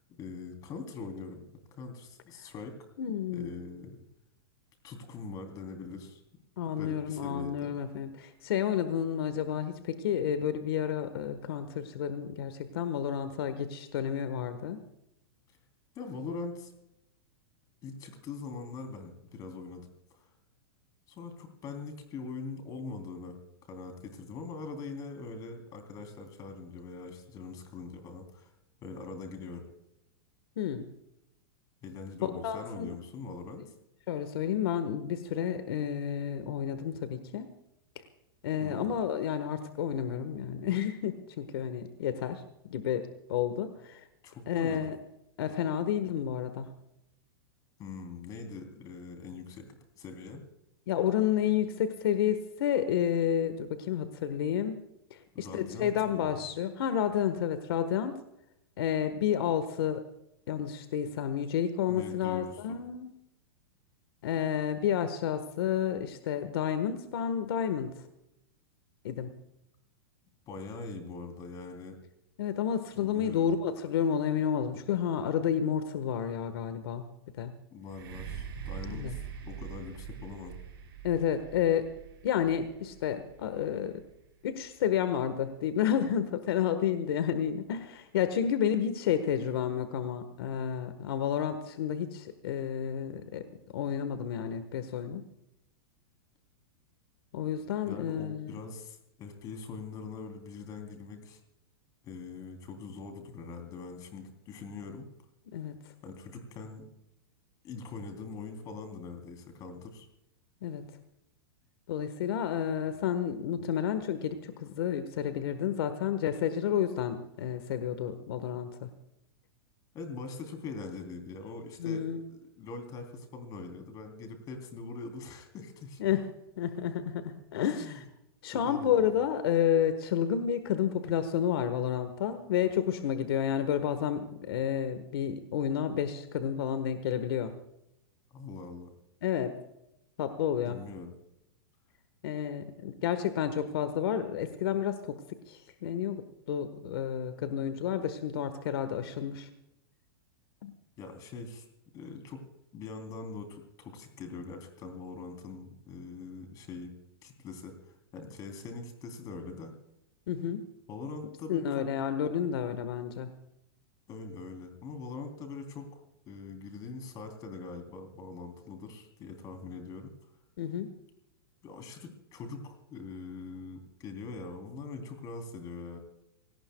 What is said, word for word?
Ee, Counter oynuyorum. Counter Strike. Ee, Hmm. tutkum var denebilir. Garip bir Anlıyorum, seviyede. anlıyorum efendim. Şey oynadın mı acaba hiç peki e, böyle bir ara e, Counter'cıların gerçekten Valorant'a geçiş dönemi vardı. Ya Valorant ilk çıktığı zamanlar ben biraz oynadım. Sonra çok benlik bir oyun olmadığına kanaat getirdim ama arada yine öyle arkadaşlar çağırınca veya işte canım sıkılınca falan öyle arada giriyorum. Hmm. Eğlenceli oluyor. Sen oynuyor Valorant'ın musun Valorant? şöyle söyleyeyim ben bir süre e, oynadım tabii ki. E, Hmm. ama yani artık oynamıyorum yani. Çünkü hani yeter gibi oldu. Çok E, mu oynadın? e, fena değildim bu arada. Hmm. Neydi e, en yüksek seviye? Ya oranın en yüksek seviyesi e, dur bakayım hatırlayayım. İşte Radiant şeyden mıydı? başlıyor. Ha Radiant evet Radiant. E, bir altı yanlış değilsem yücelik olması Mevdiyosu. lazım. E, bir aşağısı işte Diamond. Ben Diamond idim. Bayağı iyi bu arada yani. Evet ama sıralamayı doğru mu e, hatırlıyorum ona emin olmadım. Çünkü ha arada Immortal var ya galiba bir de. var var. Diamond Evet. o kadar yüksek olamaz. Evet evet. Ee, yani işte e, üç seviyem vardı diyeyim. Da fena değildi yani yine. Ya çünkü benim hiç şey tecrübem yok ama e, Valorant dışında hiç e, e, oynamadım yani F P S oyunu. O yüzden Yani o e, biraz F P S oyunlarına öyle birden girmek e, çok zordur herhalde. Ben şimdi düşünüyorum. evet Ben çocukken ilk oynadığım oyun falandı neredeyse Counter. evet. Dolayısıyla e, sen muhtemelen çok gelip çok hızlı yükselebilirdin. Zaten C S:C'ler o yüzden e, seviyordu Valorant'ı. Evet başta çok eğlenceliydi ya. O işte Hmm. LoL tayfası falan oynuyordu. Ben gelip hepsini vuruyordum. Şu an bu Sarıyordu. arada e, çılgın bir kadın popülasyonu var Valorant'ta ve çok hoşuma gidiyor. Yani böyle bazen e, bir oyuna beş kadın falan denk gelebiliyor. Allah Allah. Evet, tatlı oluyor. Bilmiyorum. E, gerçekten çok fazla var. Eskiden biraz toksikleniyordu e, kadın oyuncular da şimdi artık herhalde aşılmış. Ya şey e, çok bir yandan da o to- toksik geliyor gerçekten Valorant'ın e, şeyi kitlesi. Yani C S'nin kitlesi de öyle de. Hı hı. Valorant'ta Hepsinin böyle öyle çok ya, LoL'ün de öyle bence. öyle öyle. Ama Valorant'ta böyle çok e, girdiğiniz saatte de galiba bağlantılıdır diye tahmin ediyorum. Hı hı. Bir aşırı çocuk e, geliyor ya. Onlar beni çok rahatsız ediyor ya.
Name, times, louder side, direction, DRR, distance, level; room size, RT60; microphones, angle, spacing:
voice 1, 0.2-1.4 1.7-2.8 3.3-4.0 4.8-6.2 6.8-7.7 15.9-16.7 17.8-19.8 20.1-20.3 21.1-23.4 23.7-28.5 28.8-29.6 31.8-33.7 38.6-38.9 44.2-44.9 47.8-49.6 49.9-50.4 55.3-56.4 61.9-62.8 70.5-72.0 72.9-73.5 77.7-80.5 97.8-101.4 102.0-105.0 106.0-106.9 107.6-110.1 119.9-126.0 127.6-128.0 128.4-129.2 138.3-138.9 140.6-141.1 151.0-151.6 151.9-152.5 152.7-156.9 157.2-159.7 160.9-161.8 164.1-170.1 171.6-176.0, left 4 dB, 30° left, 5 dB, 3.4 m, -42 dB
voice 2, 3.0-3.5 6.6-14.8 30.6-30.8 32.2-32.9 34.1-37.5 38.4-44.0 44.5-45.0 45.4-46.7 50.9-54.8 55.1-58.1 58.8-60.0 60.5-63.1 64.2-67.9 69.0-69.3 72.4-77.0 77.4-77.5 78.9-79.1 81.0-81.9 82.2-84.0 84.4-93.4 93.7-95.2 97.3-98.5 105.5-105.7 110.6-110.8 111.9-118.9 121.8-122.2 126.0-126.3 126.6-128.0 128.4-137.5 139.2-139.5 140.2-140.8 142.2-145.2 145.5-149.5 150.6-150.7 160.3-160.6 161.5-163.3 170.6-170.9, left 9 dB, 70° left, 10 dB, 1.4 m, -30 dB
sound 1, 77.9-85.6 86.3-86.4, right 8 dB, 60° right, 5.1 m, -44 dB
26.5 x 18.0 x 2.3 m, 0.85 s
supercardioid pair, 150°, 13 cm